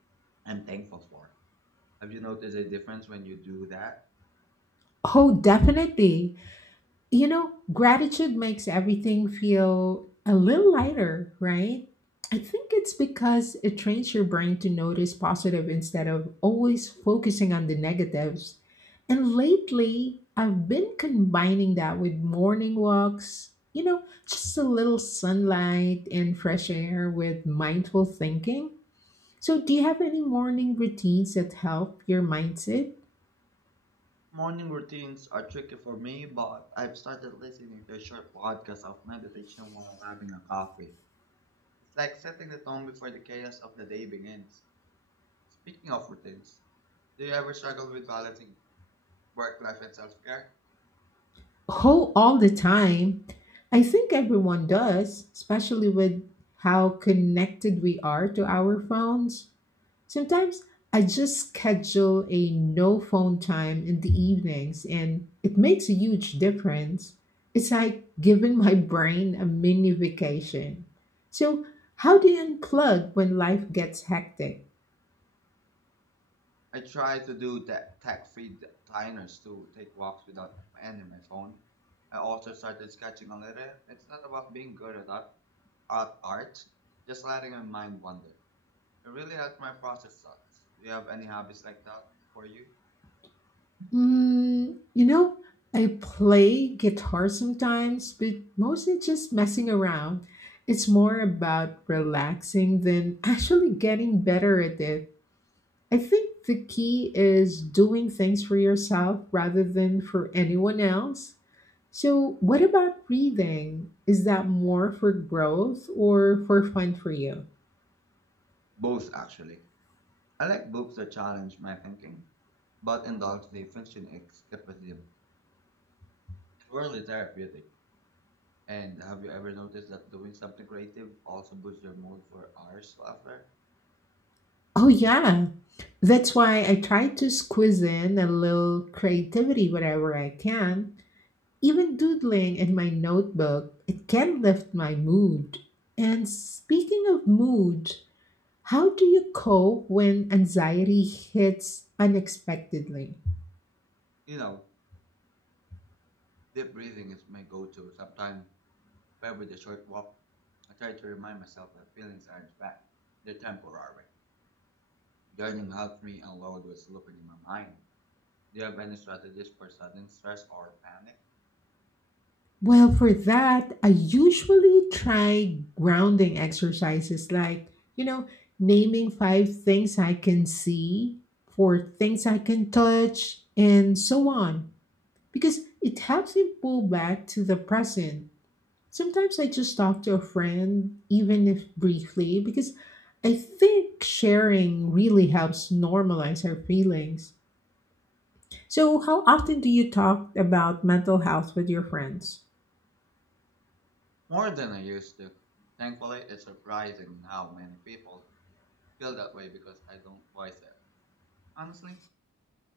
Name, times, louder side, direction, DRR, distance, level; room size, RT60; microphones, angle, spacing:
voice 1, 0.5-1.3 2.0-4.0 34.3-40.9 42.0-44.5 45.7-46.5 47.2-48.6 49.4-50.4 76.7-80.5 80.7-81.6 82.1-85.2 85.9-86.6 87.1-88.3 89.0-90.4 90.8-92.0 92.3-92.7 93.8-93.9 118.8-119.6 120.4-122.2 122.8-124.2 124.7-125.0 126.7-127.6 128.7-133.4 154.3-154.6 156.5-158.4 159.2-160.0 160.8-162.7 163.2-164.0 165.3-167.8 168.5-171.1 204.3-205.3 205.8-208.2 209.0-210.7 211.6-212.0, right 3 dB, 85° right, 7 dB, 1.7 m, -37 dB
voice 2, 5.0-6.6 7.1-10.0 10.3-11.8 12.3-18.5 19.1-23.5 23.7-24.0 24.3-28.7 29.4-32.9 51.7-53.2 53.7-55.2 55.5-56.2 56.6-59.4 60.1-60.6 60.9-67.1 67.5-70.8 71.3-71.6 72.0-74.5 93.9-95.3 95.7-105.0 105.9-111.3 111.9-117.4 134.7-135.5 136.0-140.9 141.6-145.5 146.0-148.0 148.6-153.2 172.6-177.6 178.0-178.2 178.6-181.1 181.6-184.6 185.3-188.2 188.9-193.0 193.2-197.3 198.5-202.4, equal, 15° left, 8 dB, 1.0 m, -23 dB
9.9 x 7.6 x 4.3 m, 0.37 s
head